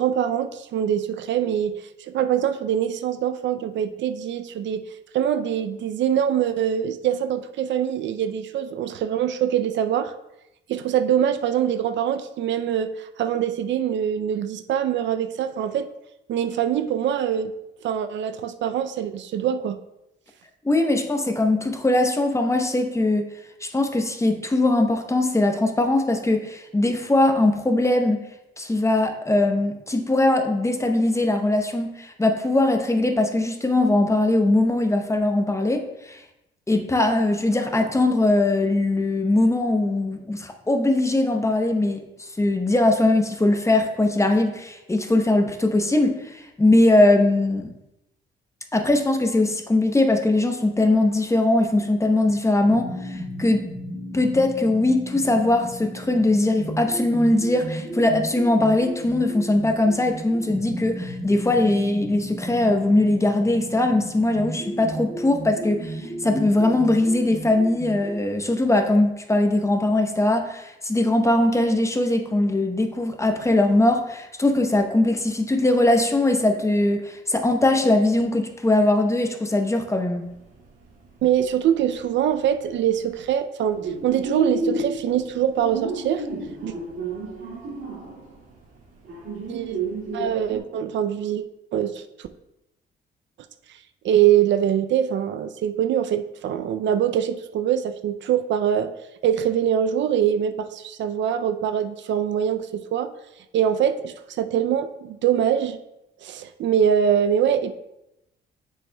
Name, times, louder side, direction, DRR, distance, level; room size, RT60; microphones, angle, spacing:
voice 1, 0.0-1.7 2.0-4.8 5.1-10.1 10.7-15.9 16.3-17.5 17.8-19.8 81.2-86.2 86.6-86.7 89.5-89.8 90.1-91.4 91.7-92.3 94.0-98.9 99.2-103.1 103.5-105.8 106.2-107.7, right 9 dB, 65° right, 9 dB, 0.4 m, -23 dB
voice 2, 20.6-23.3 23.6-28.2 28.6-36.2 36.7-47.7 48.7-53.7 54.1-80.3, left 2 dB, 15° left, 6 dB, 0.8 m, -21 dB
sound 1, 52.7-68.2, right 1 dB, 20° right, 2.5 m, -34 dB
sound 2, 80.3-80.4 80.6-83.3 83.6-90.6, right 2 dB, 85° right, 1.9 m, -31 dB
7.7 x 6.4 x 2.2 m, 0.89 s
cardioid pair, 90°, 20 cm